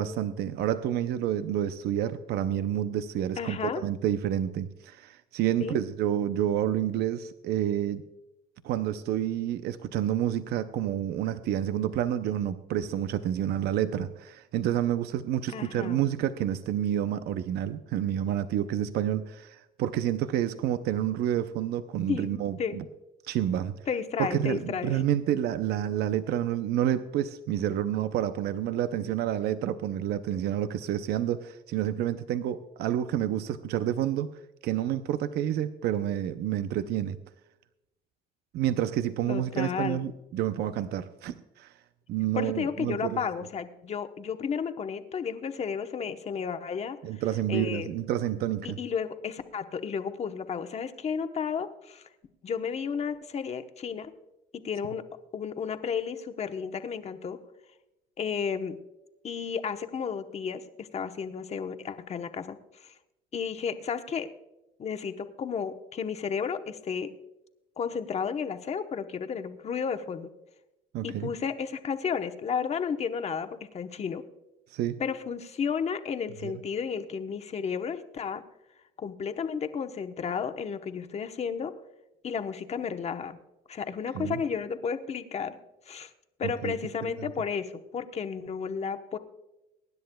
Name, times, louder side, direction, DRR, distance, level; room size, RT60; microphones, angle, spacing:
voice 1, 0.0-8.0 8.6-22.8 23.2-23.7 24.2-37.2 38.5-41.7 42.1-43.2 47.0-48.8 70.9-71.3 74.7-75.0 76.4-76.6 84.1-84.4 86.4-86.7 87.0-87.3, right 11 dB, 75° right, 11 dB, 0.6 m, -29 dB
voice 2, 3.4-3.8 5.6-5.8 15.5-16.0 22.1-22.8 23.9-25.0 39.3-40.0 42.4-47.0 47.5-47.9 48.6-52.1 52.4-54.1 54.6-55.0 55.3-57.4 58.2-58.8 59.2-62.9 63.3-64.3 64.8-67.1 67.8-70.3 71.0-74.2 75.0-78.4 79.0-81.7 82.2-83.4 83.7-85.6 85.9-86.1 86.4-89.2, left 6 dB, 40° left, 8 dB, 1.0 m, -32 dB
23.5 x 10.5 x 2.3 m, 0.94 s
cardioid pair, 110°, 17 cm